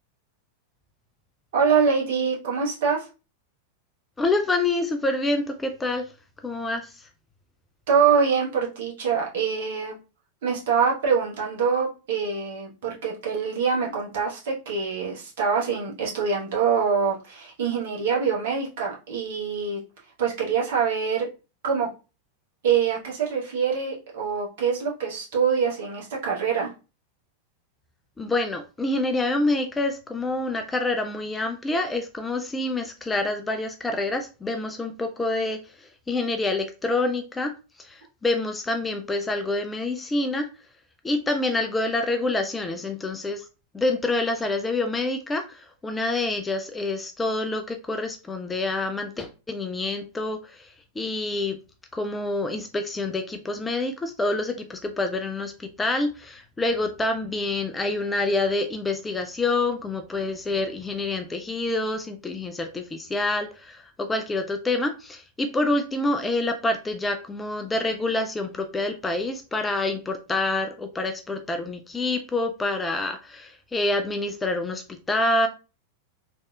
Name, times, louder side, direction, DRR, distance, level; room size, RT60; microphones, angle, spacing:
voice 1, 1.5-3.1 7.9-9.9 10.4-19.8 20.2-21.3 21.6-21.9 22.6-26.7, right 6 dB, 55° right, -3 dB, 1.1 m, -24 dB
voice 2, 4.2-6.1 6.4-6.9 28.2-35.6 36.1-37.5 37.8-40.5 41.0-43.5 43.7-50.7 51.0-51.6 51.9-75.5, left 2 dB, 10° left, 6 dB, 0.3 m, -27 dB
3.2 x 2.6 x 2.3 m, 0.32 s
figure-of-eight pair, 90°, 0 cm